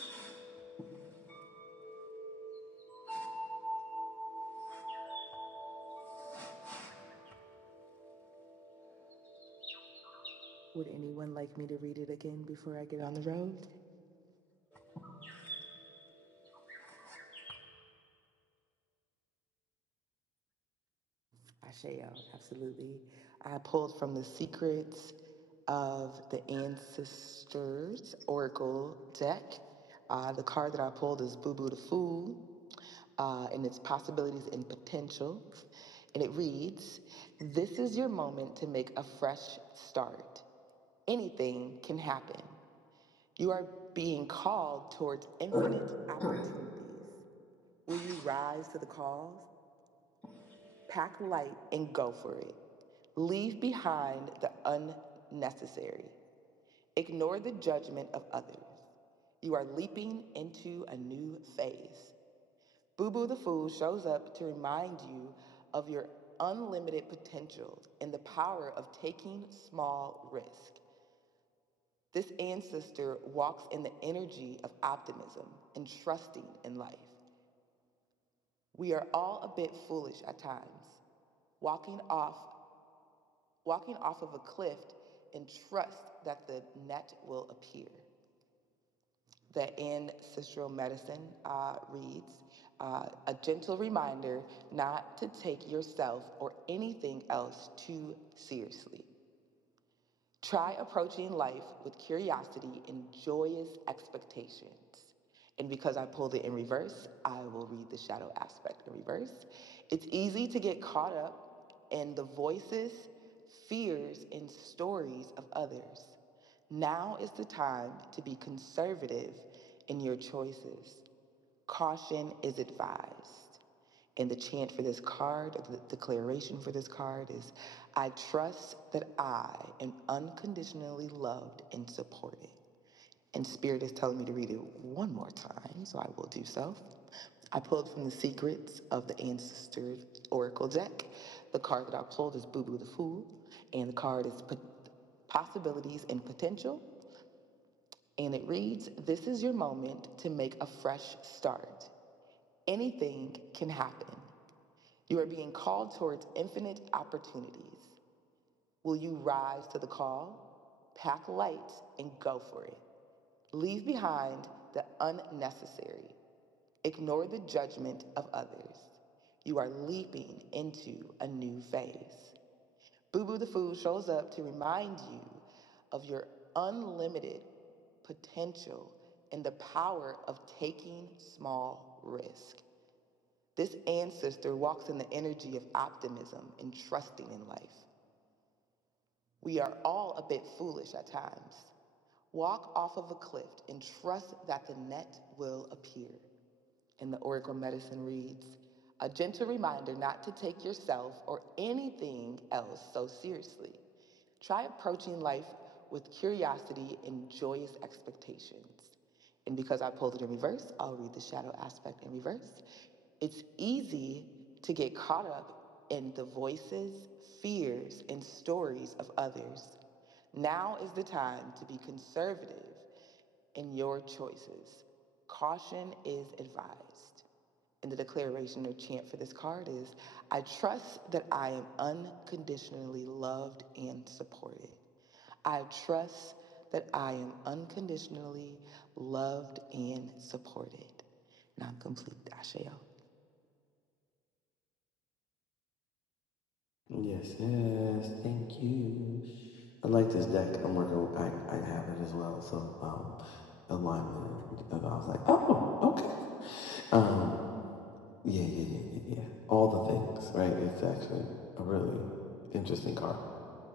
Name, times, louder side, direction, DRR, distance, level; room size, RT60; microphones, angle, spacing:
voice 1, 0.0-11.0 14.7-17.6 22.1-22.6 26.5-26.6 45.5-45.7 46.2-46.4 47.9-48.2 50.2-51.2, equal, 10° left, -5 dB, 1.9 m, -44 dB
voice 2, 10.7-13.6 21.6-25.1 25.7-29.6 29.9-32.4 32.8-40.2 41.1-42.5 43.4-45.8 46.1-46.2 46.8-47.0 47.9-49.4 50.9-52.5 53.2-55.0 55.3-56.1 57.0-58.6 59.4-62.1 63.0-66.1 66.4-67.8 68.0-70.7 72.1-77.0 78.8-80.7 81.6-82.4 83.7-84.8 85.3-87.9 89.5-92.2 92.5-99.0 100.4-105.0 105.3-111.4 111.9-113.1 113.5-116.1 116.5-121.0 121.7-123.5 124.2-132.5 132.9-133.1 133.3-136.8 137.1-140.0 140.3-143.2 143.5-144.6 145.3-146.8 147.1-147.2 148.2-151.8 152.7-154.2 155.1-157.7 158.8-160.4 161.0-162.8 163.5-166.1 166.8-168.8 169.5-172.3 173.1-175.2 175.5-176.3 176.5-177.4 178.0-178.9 179.3-182.5 183.6-187.8 189.4-191.6 192.3-195.1 195.4-196.1 197.0-198.5 199.0-203.7 204.4-205.5 205.9-208.6 209.5-212.4 212.7-212.9 213.2-214.3 214.6-215.4 215.9-219.7 220.1-223.1 223.5-224.8 225.3-227.1 227.8-234.8 235.1-240.9 241.3-242.8, right 7 dB, 35° right, 16 dB, 0.6 m, -38 dB
voice 3, 246.9-253.4 253.7-257.4 258.2-262.1 262.5-263.2, left 5 dB, 60° left, 2 dB, 1.2 m, -32 dB
21.0 x 8.8 x 7.3 m, 2.7 s
supercardioid pair, 85°, 11 cm